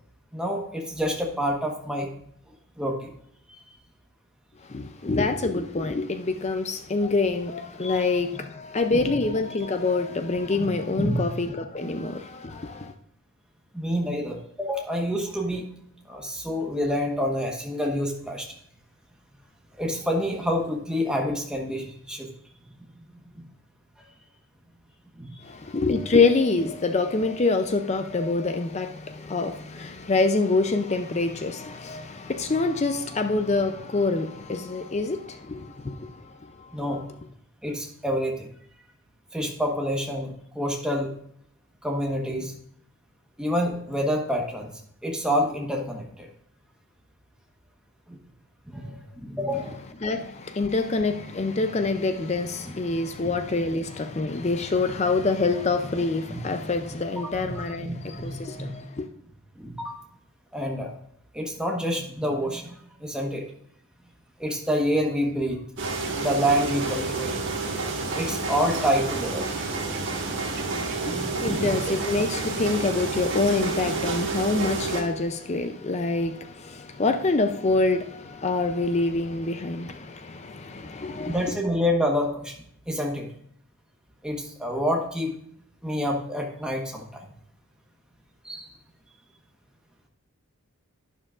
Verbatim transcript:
Now it's just a part of my routine. That's a good point. It becomes ingrained. Like, I barely even think about bringing my own coffee cup anymore. Me neither. I used to be uh, so reliant on a single-use plastic. It's funny how quickly habits can be shifted. It really is. The documentary also talked about the impact of rising ocean temperatures. It's not just about the coral, is, is it? No, it's everything. Fish population, coastal communities, even weather patterns. It's all interconnected. That interconnect interconnectedness is what really struck me. They showed how the health of reef affects the entire marine ecosystem. And uh, it's not just the ocean, isn't it? It's the air we breathe, the land we cultivate. It's all tied together. It does. It makes you think about your own impact on how much larger scale. Like, what kind of world are we leaving behind? That's a million dollar question, isn't it? It's uh, what keep me up at night sometimes.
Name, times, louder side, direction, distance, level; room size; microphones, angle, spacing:
voice 1, 0.3-2.1 2.8-3.1 7.8-8.0 8.9-9.1 10.5-11.4 13.7-15.6 16.0-18.5 19.8-22.3 25.1-25.4 36.7-37.0 37.6-38.5 39.3-41.1 41.8-42.5 43.4-44.7 45.0-46.3 48.1-48.2 48.7-49.8 53.1-53.3 56.3-56.4 57.2-58.9 59.6-60.0 60.5-60.9 61.3-63.5 64.4-65.6 66.2-67.3 68.1-69.5 71.0-71.8 81.3-82.5 82.9-83.3 84.2-85.3 85.8-87.3 88.4-88.7, equal, 5° right, 1.2 m, -28 dB
voice 2, 4.7-12.9 25.4-36.3 36.6-36.7 50.0-59.1 70.8-81.5, left 3 dB, 30° left, 0.5 m, -26 dB
sound 1, 65.8-75.0, right 3 dB, 55° right, 1.7 m, -29 dB
11.5 x 9.9 x 2.5 m
head